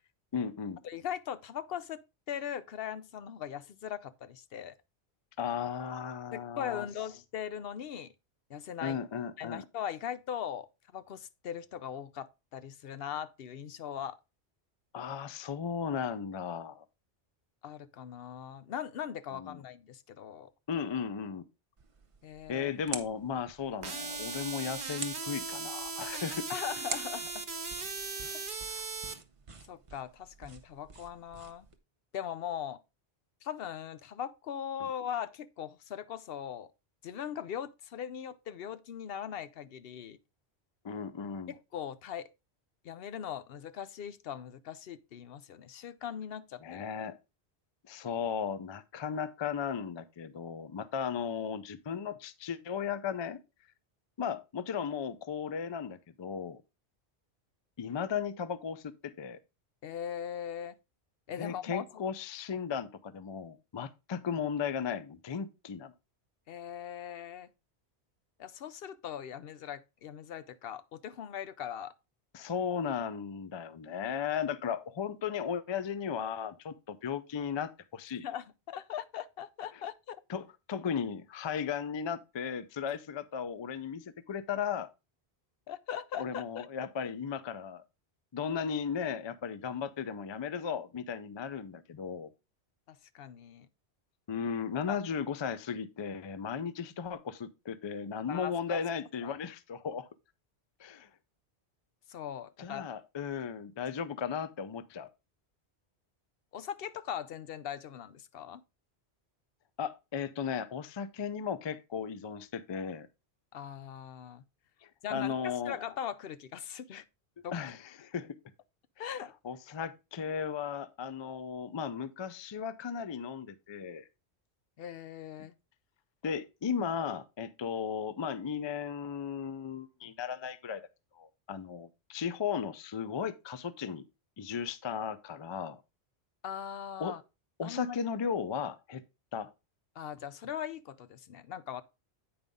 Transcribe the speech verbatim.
うんうん。あと意外とタバコ吸ってるクライアントさんの方が痩せづらかったりして、すっごいああ、運動しすているのに痩せないみうんうんたいな人うん。は意外とタバコ吸ってる人が多かったりするなっていう印象はああ、そうなんだ。あるかな。なん、なんでかわかんうん。ないんですけど。うんうんうん。えー、でえも、まあそうだね。俺も痩せにくいかな。ーそっか、確かにタバコはな。でももう、多分、タバコは結構、それこそ、自分が病、それによって病気にならない限り、うんうん。結構たやめるの難しい人は難しいって言いますよね。習慣になっちゃってる。ねえ、そう、なかなかなんだけど、またあの、自分の父親がね、まあもちろんもう高齢なんだけど、未だにタバコを吸ってて、えー、え、でで、ももうそ、健康診断とかでも全く問題がない。もう元気なの。えー、いやそうするとやめづらい、やめづらいというか、お手本がいるから、そうなんだよね。だから本当に親父にはちょっと病気になってほしい。と、特に肺がんになって辛い姿を俺に見せてくれたら、俺もやっぱり今からどんなにね、やっぱり頑張ってでもやめるぞみたいになるんだけど、確かに。うん、あ、ななじゅうごさい過ぎて毎日一箱吸ってて何もあー、そっか問題ないっそっか。て言われると、そう、だじからゃあ、うん、大丈夫かなって思っちゃう。お酒とかは全然大丈夫なんですか？あ、えっとね、お酒にも結構依存してて、ああー、じゃああ何かしらの ガタは来る気がする。どっか。お酒は、あのまあ、昔はかなり飲んでて、えで、今、えっと、まあ、にねんにならないぐらいだけど、あの、地方のすごい過疎地に移住したから、ー、お、ああ、おあんまり、酒の量は減った。ああ、じゃあそれはいいことですね。なんかわ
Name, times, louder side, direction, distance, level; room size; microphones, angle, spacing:
voice 1, 0.3-0.8 5.4-6.9 8.8-9.6 14.9-16.8 19.3-19.6 20.7-21.4 22.5-26.5 40.8-41.5 46.6-47.2 47.9-53.4 54.2-56.6 57.8-59.4 61.4-65.9 72.3-78.3 80.3-84.9 86.2-87.8 88.3-92.3 94.3-100.1 100.8-101.1 102.6-105.1 109.8-113.1 114.8-115.8 117.5-118.4 119.0-119.1 119.4-124.1 126.2-130.8 131.2-134.0 134.4-135.8 137.0-137.2 137.6-139.0 139.3-139.5, left 7 dB, 45° left, 0.3 m, -36 dB
voice 2, 0.8-2.0 2.3-4.7 6.3-8.1 8.5-9.0 9.4-10.7 10.9-14.2 17.6-20.5 22.2-22.7 26.5-27.5 28.3-28.9 29.7-31.7 32.1-32.8 33.4-36.7 37.0-40.2 41.5-42.3 42.8-46.8 59.8-60.8 61.3-62.0 66.5-67.5 68.4-71.9 78.2-80.2 85.7-86.7 92.9-93.7 94.9-95.0 98.3-98.8 99.2-99.4 102.1-102.8 106.5-108.6 113.5-114.4 115.0-117.1 117.4-117.5 119.0-119.3 124.8-125.5 136.4-137.2 137.6-138.0 140.0-141.8, left 9 dB, 65° left, 0.8 m, -40 dB
sound 1, 21.8-31.8, right 4 dB, 35° right, 0.7 m, -47 dB
sound 2, 23.8-29.1, right 4 dB, 50° right, 1.2 m, -38 dB
8.7 x 5.3 x 3.5 m
omnidirectional pair, 1.1 m